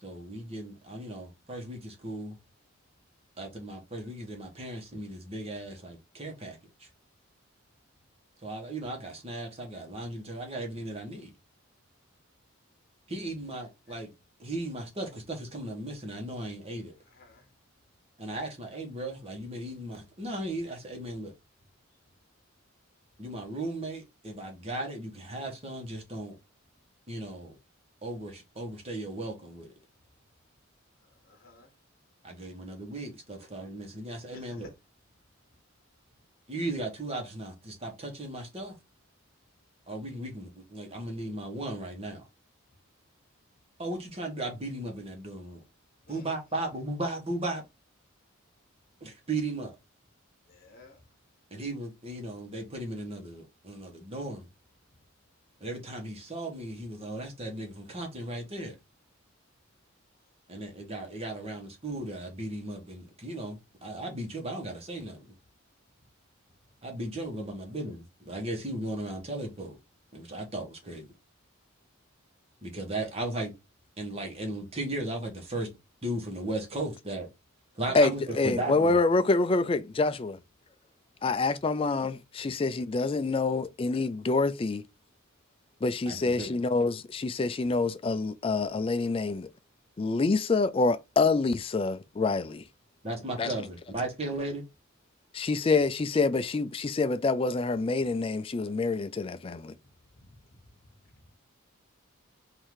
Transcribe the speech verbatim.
So we get, you know, first week of school. After my first week, then my parents sent me this big ass like care package. So I, you know, I got snacks, I got laundry detergent, I got everything that I need. He eating my like he eating my stuff because stuff is coming up missing. I know I ain't ate it. And I asked my, hey, bro, like, you been eating my... No, I ain't eat it. I said, hey, man, look. You my roommate. If I got it, you can have some. Just don't, you know, over overstay your welcome with it. Uh-huh. I gave him another week. Stuff started missing again. I said, hey, man, look. You either got two options now. To stop touching my stuff, or we can, we can, like, I'm going to need my one right now. Oh, what you trying to do? I beat him up in that dorm room. Boo bop bop, boo bop, boo bop. Beat him up. Yeah. And he was, you know, they put him in another another dorm. But every time he saw me, he was, oh, that's that nigga from Compton right there. And then it got it got around the school that I beat him up, and you know, I, I beat you up. I don't gotta say nothing. I beat you up about my business. But I guess he was going around telling folks, which I thought was crazy. Because that I was like, in like in ten years, I was like the first dude from the West Coast that. I, hey, I hey wait, wait, wait, real quick, real quick, real quick, Joshua. I asked my mom. She said she doesn't know any Dorothy, but she says she knows. She says she knows a a, a lady named Lisa or Alisa Riley. That's my cousin, light skinned lady. She said. She said, but she she said, but that wasn't her maiden name. She was married into that family.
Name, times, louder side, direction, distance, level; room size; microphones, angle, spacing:
voice 1, 0.0-2.4 3.4-6.9 8.4-11.3 13.1-14.1 14.4-16.9 18.2-21.3 23.2-26.4 27.1-27.6 28.0-29.7 32.2-34.7 36.5-38.7 39.9-42.3 43.8-45.6 46.1-47.6 49.0-49.7 51.5-54.5 55.6-58.7 60.5-65.3 66.8-69.8 70.1-71.1 72.6-73.5 74.0-75.7 76.0-77.3 77.7-79.0 86.1-86.5 93.0-94.6, right 1 dB, 30° right, 1.2 m, -36 dB
voice 2, 17.1-17.4 31.2-31.7 34.3-34.5 46.1-46.3 50.5-51.0 100.2-100.4 101.1-101.3, left 3 dB, 45° left, 1.2 m, -55 dB
voice 3, 77.9-80.4 81.2-84.8 85.8-89.5 90.0-92.6 93.4-93.5 95.3-99.7, left 3 dB, 25° left, 0.3 m, -26 dB
3.7 x 2.7 x 4.6 m
head